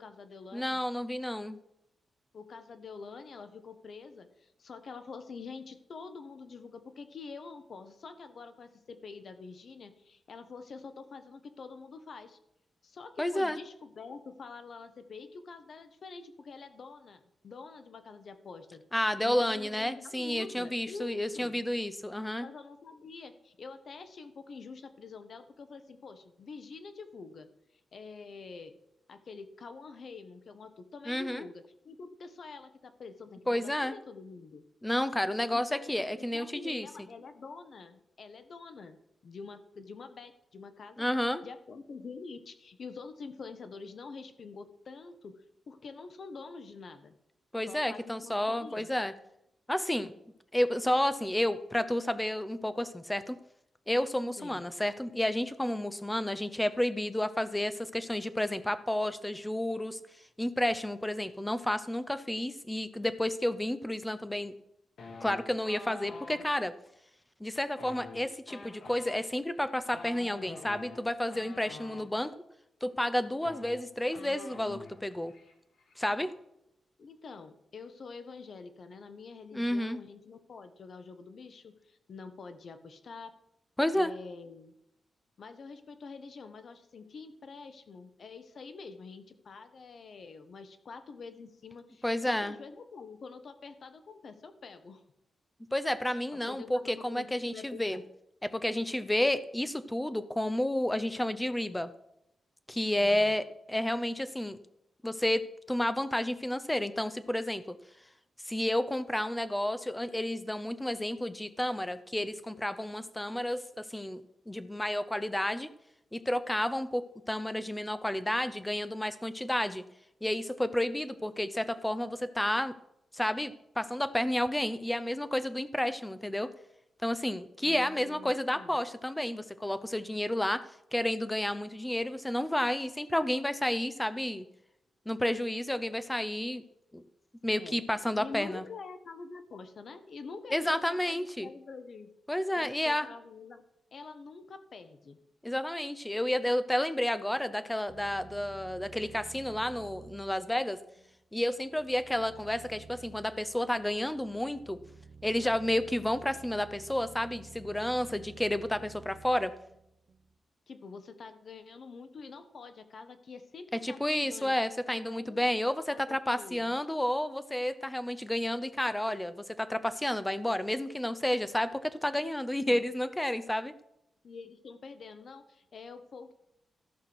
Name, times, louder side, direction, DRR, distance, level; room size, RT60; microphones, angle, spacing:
voice 1, 0.0-0.8 2.3-12.4 12.8-18.8 19.2-21.6 22.4-27.5 27.9-28.8 29.1-34.6 35.5-39.0 39.2-41.1 41.4-45.3 45.7-47.1 47.7-48.9 54.3-54.7 77.0-83.3 83.9-84.7 85.4-95.0 96.1-96.2 96.5-98.0 103.0-103.3 127.6-128.8 137.6-137.8 138.2-142.1 142.6-143.6 143.9-145.2 160.7-164.5 164.9-165.4 165.9-166.8 172.7-172.8 174.2-176.3, left 4 dB, 55° left, 9 dB, 1.2 m, -46 dB
voice 2, 0.5-1.6 13.2-13.6 18.9-22.5 31.1-31.4 33.5-33.9 34.8-36.9 41.0-41.4 47.5-49.1 49.7-50.1 50.5-53.4 53.9-60.0 60.4-64.5 65.2-66.7 67.4-72.3 72.8-75.3 76.0-76.3 79.5-80.0 83.8-84.1 92.0-92.6 95.7-98.0 98.4-101.9 102.7-104.6 105.0-107.8 108.4-115.7 116.1-119.8 120.2-122.7 123.1-126.5 127.0-130.6 130.9-134.5 135.1-136.6 136.9-137.0 137.4-138.6 140.5-141.5 142.3-143.1 145.4-150.8 151.3-154.8 155.2-159.5 163.8-173.7, left 1 dB, 10° left, 13 dB, 0.7 m, -31 dB
sound 1, 65.0-66.4 67.7-72.1 73.0-73.1 73.3-75.0 75.3-75.5 75.8-76.3, left 3 dB, 75° left, 2.1 m, -47 dB
sound 2, 147.9-160.4, right 5 dB, 45° right, 1.2 m, -52 dB
14.0 x 5.9 x 6.1 m, 0.81 s
wide cardioid pair, 130°, 0 cm